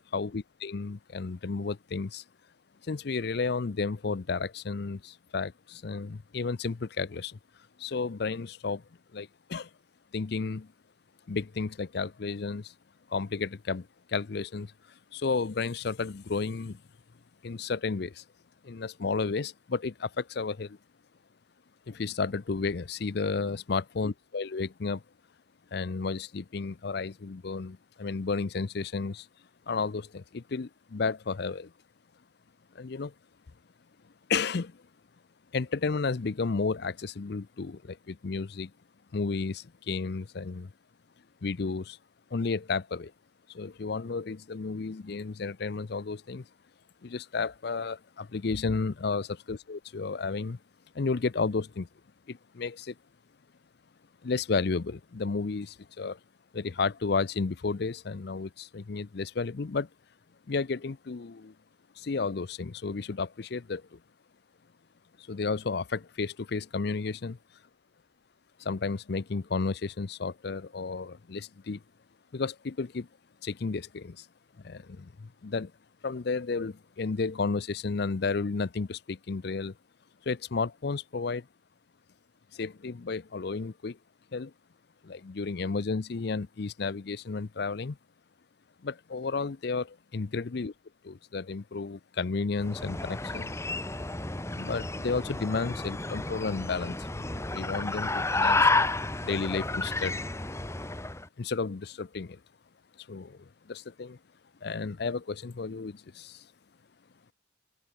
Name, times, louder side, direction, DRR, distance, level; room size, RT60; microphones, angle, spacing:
voice 1, 0.1-2.2 2.8-7.4 7.8-8.8 9.1-9.7 10.1-10.7 11.3-12.7 13.1-16.8 17.4-18.2 18.6-20.8 21.9-25.0 25.7-29.3 29.7-31.7 32.7-33.1 34.3-34.8 35.5-38.7 39.1-40.7 41.4-42.0 42.3-43.1 43.5-46.5 47.0-50.6 50.9-51.9 52.3-52.9 54.2-56.2 56.5-59.9 60.5-61.5 62.0-64.0 65.2-67.4 68.6-71.8 72.3-73.1 73.4-74.3 74.6-75.7 76.0-79.7 80.3-81.5 82.5-84.0 84.3-84.5 85.0-88.0 88.8-90.7 91.0-93.6 94.5-98.9 99.2-100.2 101.4-102.4 103.0-104.2 104.6-106.5, left 4 dB, 55° left, 0.5 m, -32 dB
sound 1, 92.6-101.2, left 2 dB, 15° left, 1.1 m, -30 dB
open air
head